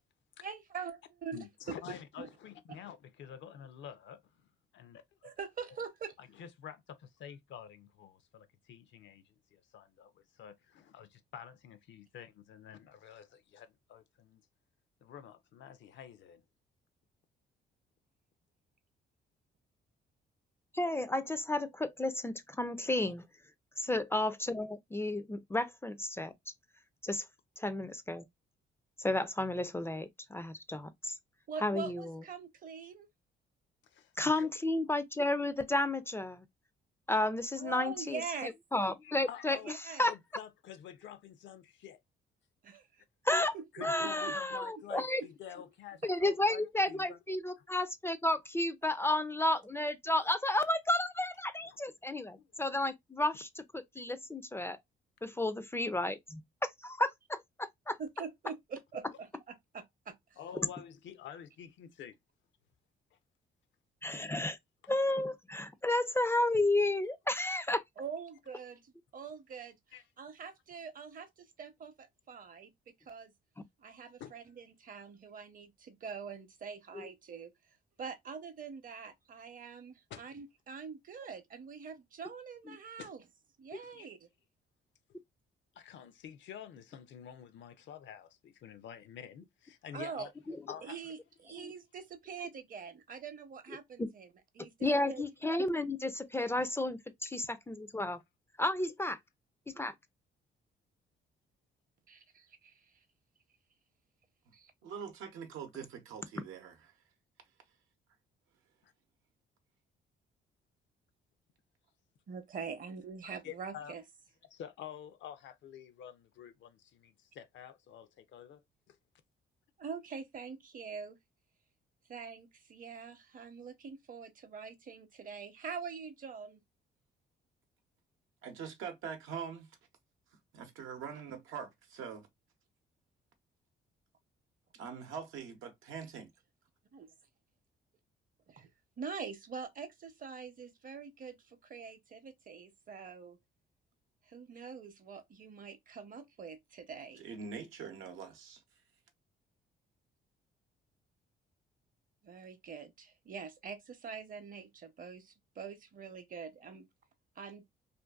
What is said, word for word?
So I, I was freaking out because I got an alert and I just wrapped up a safeguarding course for like a teaching agency I've signed up with. So I was just balancing a few things and then I realised that you hadn't opened the room up. Mazzy, how you doing? Hey, I just had a quick listen to Come Clean. So after you referenced it just ten minutes ago. So that's why I'm a little late. I had a dance. What, How are what you was all? Come Clean? Come Clean by Jeru the Damager. Um, this is oh, nineties yes. hip hop. Because we're dropping some shit. It's when you said like Fidel Castro got Cuba on lock, no dot. I was like, oh my god, I've heard that in ages. Anyway, so then I rushed to quickly listen to it before the free write. oh, I was ge- I was geeking too. That's how are you? all good, all good. I'll have to I'll have to step off at five because I have a friend in town who I need to go and say hi to. But other than that, I am I'm I'm good. And we have John in the house. Yay. I can't see John. There's something wrong with my clubhouse, but if you want to invite him in. And yet oh, I, he he's disappeared again. I don't know what happened to him. He's yeah, he came and he disappeared. I saw him for two seconds as well. Oh, he's back. He's back. A little technical difficulty there. Okay, and we have yeah, Ruckus. Um, So I'll I'll happily run the group once you need to step out, so I'll take over. Okay, thank you. Thanks. Yeah, I'm looking forward to writing today. How are you, John? I just got back home after a run in the park, so I'm healthy but panting. Nice. Nice. Well, exercise is very good for creativity, so who knows what you might come up with today? In nature, no less. Very good. Yes, exercise and nature, both both really good. Um, I'm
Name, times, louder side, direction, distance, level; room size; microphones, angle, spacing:
voice 1, 0.4-1.5 2.2-2.3 5.2-6.1 31.5-33.1 37.6-38.5 39.6-40.0 42.6-42.9 44.0-44.4 58.0-60.4 68.0-69.8 70.2-72.7 73.1-73.3 73.8-77.5 78.0-83.2 83.6-84.3 89.9-90.3 90.8-91.2 91.4-94.3 94.5-95.2 102.1-102.9 104.5-104.7 112.3-114.0 119.8-121.2 122.1-126.6 136.9-137.1 138.5-138.7 139.0-143.4 144.2-147.2 152.2-156.9 157.4-157.6, right 6 dB, 45° right, 0.7 m, -44 dB
voice 2, 1.3-4.2 4.7-5.4 6.2-14.4 15.0-16.4 33.8-34.5 39.0-39.7 40.0-42.0 43.7-47.2 47.6-47.7 52.4-52.5 60.4-62.2 63.1-63.2 64.2-64.3 69.9-70.0 74.2-74.3 80.1-80.3 83.0-83.1 83.8-84.1 85.7-90.3 90.7-91.0 108.8-108.9 113.4-113.9 114.5-118.6 118.9-119.0, left 9 dB, 70° left, 0.5 m, -49 dB
voice 3, 20.7-23.3 23.8-26.3 27.0-27.3 27.6-28.3 29.0-31.2 31.6-32.2 34.2-36.5 37.1-40.1 43.2-43.6 43.8-45.2 46.0-54.8 55.2-58.0 64.0-64.6 64.9-67.8 76.9-77.1 82.7-82.8 90.5-90.6 91.5-91.7 94.0-94.1 94.8-98.2 98.6-99.2 99.7-99.9, left 1 dB, 10° left, 0.3 m, -32 dB
voice 4, 104.8-106.7 128.4-129.7 130.5-132.3 134.7-136.3 147.2-148.6, right 6 dB, 85° right, 0.7 m, -43 dB
2.5 x 2.5 x 2.3 m
cardioid pair, 90°, 20 cm